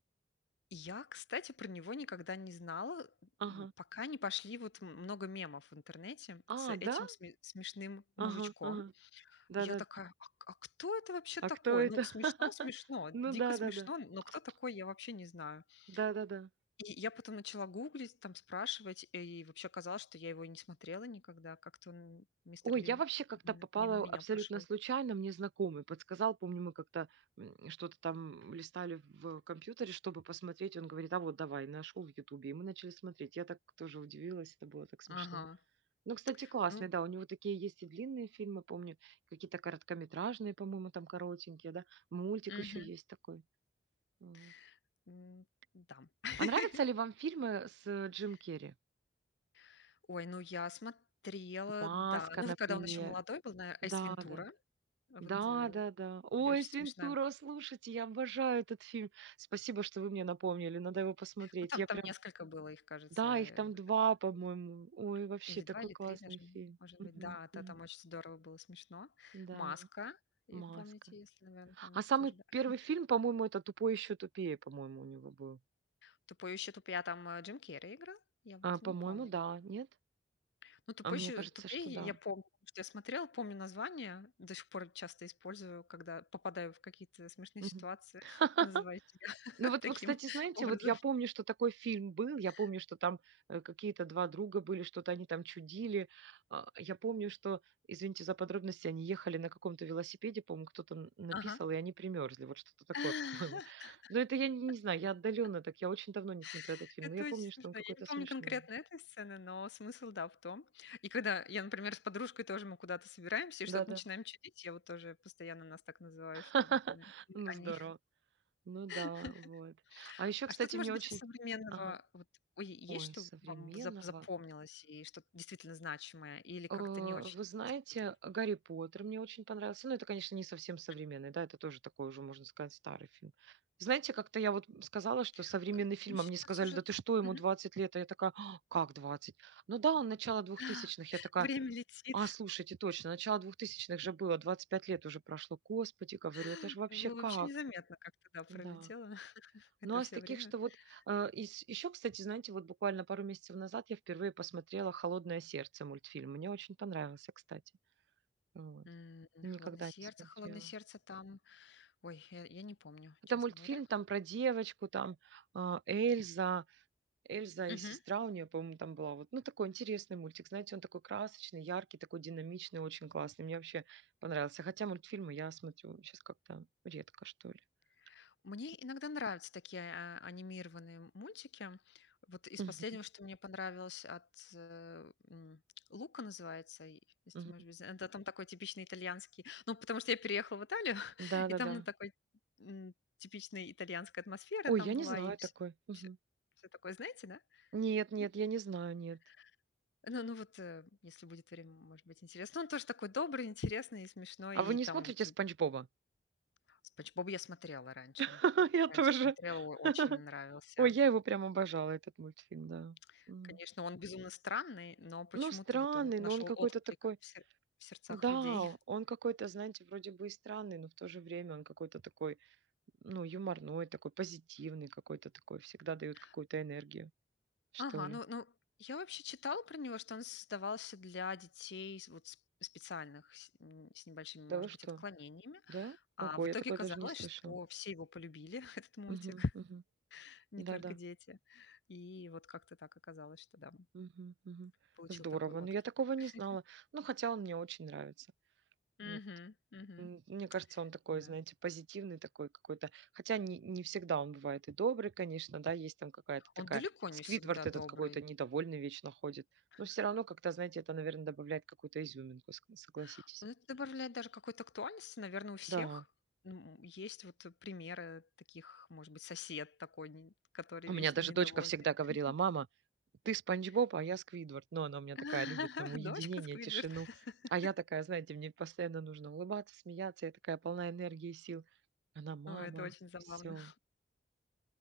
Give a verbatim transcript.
Я, кстати, про него никогда не знала, м, Ага. пока не пошли вот м много мемов в интернете с А, да? этим сме смешным Ага, мужичком. ага. И я Да-да. такая: "А к а кто это вообще А кто такой?" Ну, это? смешно смешно, Ну дико да-да-да. смешно, но кто такой, я вообще не знаю. Да-да-да. И я потом начала гуглить, там спрашивать, и вообще оказалось, что я его и не смотрела никогда. Как-то он, мистер Ой, я Бин, вообще как-то м мимо попала меня абсолютно прошел. случайно. Мне знакомый подсказал. Помню, мы как-то, м, что-то там листали в компьютере, чтобы посмотреть. Он говорит: "А вот давай". Нашел в "Ютубе", и мы начали смотреть. Я так тоже удивилась, это было так смешно. Ага. Ну, кстати, классный, Ну да, у него такие есть и длинные фильмы, помню, какие-то короткометражные, по-моему, там коротенькие, да. Мультик еще Мгм. есть такой. Вот. М, да. А нравятся ли вам фильмы с Джим Керри? Ой, ну я смотрела, да. "Маска", Ну, вот когда он еще например. молодой был, на "Эйс Да-да. Вентура". Вот, э, Да-да-да. Ой, очень "Эйс смешная. Вентура", слушайте, я обожаю этот фильм. Спасибо, что вы мне напомнили, надо его Ну, посмотреть. там Я там прям несколько было их, кажется, Да, их э, там два, по-моему. Ой, вообще Или два, такой или три классный даже, фильм. может быть. Мгм, Да, да, мгм. там очень здорово было, смешно. Да, "Маска", и "Маска". помните, если, наверно, А помните тоже, самый да. первый фильм, по-моему, это "Тупой и еще тупее", по-моему, у него был. "Тупой и еще тупее", а там, э, Джим Керри играл? Я А, вот не по-моему, помню. да. Нет? Ну, А "Тупой и мне еще кажется, что тупее" я да. помню, потому что я смотрела, помню название, до сих пор часто использую, когда попадаю в какие-то смешные Мгм. ситуации, называю себя Ну вот вы, таким кстати, знаете, вот я образом. помню, что такой фильм был. Я помню, что там, э, какие-то два друга были, что-то они там чудили. А, я помню, что, извините за подробности, они ехали на каком-то велосипеде, по-моему, кто-то н Ага. написал, и они примерзли. Вот что-то такое, по-моему. Но это я не знаю, я отдаленно так, я очень давно не смотрю этот фильм, но я Это очень помню, что он смешно. Я не какой-то помню смешной. конкретно этой сцены, но смысл, да, в том. И когда я, например, с подружкой тоже мы куда-то собираемся и что-то Да-да. начинаем чудить, я вот тоже постоянно нас так называю, что это мы Ну, они. здорово. Ну да, вот. А еще, А что-то, кстати, мне может быть, из очень Ага. современного вот ой, есть, Ой, что вам зап современного. запомнилось и что-то действительно значимое или Э, как-то не очень вы знаете, запомнилось? "Гарри Поттер" мне очень понравился. Ну, это, конечно, не совсем современный, да, это тоже такой уже, можно сказать, старый фильм. Знаете, как-то я вот сказала, что Э, современный фильм, а мне щас сказали: "Да уже ты что, ему мгм. двадцать лет". А я такая: "А, как двадцать?" Ну да, он начало двухтысячных. Я такая: Время "А, летит. слушайте, точно, начало двухтысячных же было, двадцать пять лет уже прошло. Господи", говорю, "это ж вообще Вы вообще как?" незаметно как-то, да, Да. пролетело Ну, это а с всё таких, время. что вот, э, из еще, кстати, знаете, вот буквально пару месяцев назад я впервые посмотрела "Холодное сердце" мультфильм. Мне очень понравился, кстати. Вот. М, "Холодное Никогда не сердце", "Холодное смотрела. сердце", там ой, я я не помню, Это честно говоря. мультфильм там про девочку, там, а, Эльза. Эльза и Мгм. сестра у нее, по-моему, там была. Вот, ну, такой интересный мультик. Знаете, он такой красочный, яркий, такой динамичный, очень классный. Мне вообще понравился. Хотя мультфильмы я смотрю сейчас как-то редко, что ли. Мне иногда нравятся такие, а, анимированные мультики. Вот из Мгм. последнего, что мне понравилось от, э, м, "Лука" называется, и если, Мгм. может быть, зна это там такой типичный итальянский ну, потому что я переехала в Италию, и там, ну, Да-да-да. такой, м, типичной итальянская атмосфера Ой, я там не была, и знаю вс такой. всё Мгм. всё такое. Знаете, да? Нет, Нет? нет, я не знаю, нет. Ну ну вот, э, если будет время, может быть, интересно. Он тоже такой добрый, интересный и смешной, А вы и не там вот смотрите "Спанч Боба"? "Спанч Боба" я смотрела раньше. Я Раньше тоже. смотрела, о очень мне Ой, нравился. я его прям обожала, этот мультфильм, да. М. Конечно, он безумно странный, но Ну, почему-то вот он странный, но он нашел какой-то отклик такой в се в сердцах людей. Да, он какой-то, знаете, вроде бы и странный, но в то же время он какой-то такой, ну, юморной, такой позитивный какой-то такой, всегда дает какую-то энергию, что Ага, ли. ну ну, я вообще читала про него, что он создавался для детей с вот с специальных, с н с небольшими, Да вы может быть, что? отклонениями. Да? А Ого, в я итоге такое даже не казалось, слышала. что все его полюбили, этот мультик, Мгм, мгм. не только Да-да. дети. И вот как-то так оказалось, что да, Мгм, мгм. получил такой Здорово. Но я отклик. такого не знала. Ну, хотя он мне очень нравится. Вот. Мгм, мгм. М, мне кажется, он такой, Да. знаете, позитивный такой какой-то. Хотя не не всегда он бывает и добрый, конечно, да, есть там какая-то Он такая далеко не всегда Сквидвард этот какой-то добрый. недовольный вечно ходит. Но всё равно как-то, знаете, это, наверно, добавляет какую-то изюминку, ск согласитесь. Ну, это добавляет даже какой-то актуальности. Наверно, у Да. всех, м, есть вот примеры таких, может быть, сосед такой, н который У меня вечно даже дочка недовольный. всегда говорила: "Мама, ты Спанч Боб, а я Сквидвард". Ну, она у меня такая любит там Дочка уединение, Сквидвард. тишину. А я такая, знаете, мне постоянно нужно улыбаться, смеяться, я такая полна энергии и сил. Она: Ой, это "Мама, очень забавно. всё".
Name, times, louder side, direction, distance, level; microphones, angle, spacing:
voice 1, 0.7-3.1 3.5-3.7 3.9-10.1 10.5-16.0 16.8-23.0 23.5-24.6 35.1-35.6 36.7-36.8 42.5-42.9 44.3-44.8 45.1-45.4 45.7-46.8 49.5-54.6 55.1-55.8 56.4-57.2 61.7-63.7 65.5-70.2 70.5-72.0 76.0-76.1 76.4-78.2 78.4-79.3 80.6-82.4 82.7-91.0 92.5-92.7 101.3-101.6 102.9-104.1 106.4-116.5 117.3-117.8 118.9-119.4 119.9-122.2 122.6-127.3 135.7-136.3 136.6-136.8 137.2-137.4 140.6-142.3 146.3-150.5 158.9-163.2 163.6-163.8 167.7-168.0 178.0-185.6 185.9-187.0 187.3-192.1 192.6-192.9 193.2-195.5 195.9-196.0 196.8-197.7 199.3-199.5 200.0-205.1 206.7-208.4 208.9-209.0 209.4-210.9 213.1-216.7 217.2-217.3 217.8-218.7 226.2-226.3 227.8-228.5 228.8-232.4 232.6-234.7 235.0-239.5 240.1-243.9 245.0-245.3 245.6-245.7 249.0-250.1 251.1-251.3 256.6-258.2 259.7-259.9 263.0-266.0 266.4-271.7 275.2-277.5 282.5-283.8, left 5 dB, 85° left, 0.7 m, -44 dB
voice 2, 3.4-3.7 6.5-7.1 8.2-8.9 9.5-9.8 11.6-12.7 13.1-13.9 15.9-16.5 22.6-27.1 27.4-35.4 36.1-39.1 39.4-41.8 42.1-43.0 43.3-43.4 44.2-44.5 46.4-48.7 51.8-52.2 52.5-53.1 53.8-54.4 55.2-61.9 63.2-67.7 69.3-69.7 70.5-70.8 71.8-75.6 78.6-79.9 81.0-82.1 87.6-87.8 88.2-88.8 89.6-93.2 93.5-97.6 97.9-102.6 103.0-103.1 103.4-107.7 108.0-108.5 113.7-114.0 116.3-118.0 118.7-121.2 121.7-121.9 122.9-124.2 126.7-133.5 133.8-141.5 142.1-147.5 148.5-148.9 149.8-157.6 158.6-158.8 159.4-160.7 163.3-166.6 167.3-177.5 182.6-182.8 187.3-187.5 191.2-191.8 194.7-196.2 197.7-199.2 204.5-205.9 208.2-209.4 209.8-210.2 210.8-213.0 213.3-213.6 215.3-216.7 217.0-217.2 218.1-222.4 223.0-227.1 227.7-228.2 234.5-235.0 235.7-236.0 236.2-237.6 239.1-239.4 240.6-241.0 243.9-244.7 245.1-248.1 249.1-249.2 250.0-256.4 256.7-256.8 257.3-259.4 259.8-261.6 261.9-263.4 265.7-266.0 270.9-272.7 273.3-277.1 277.5-281.6 282.2-282.9 283.4-283.7, right 7 dB, 80° right, 0.3 m, -38 dB
head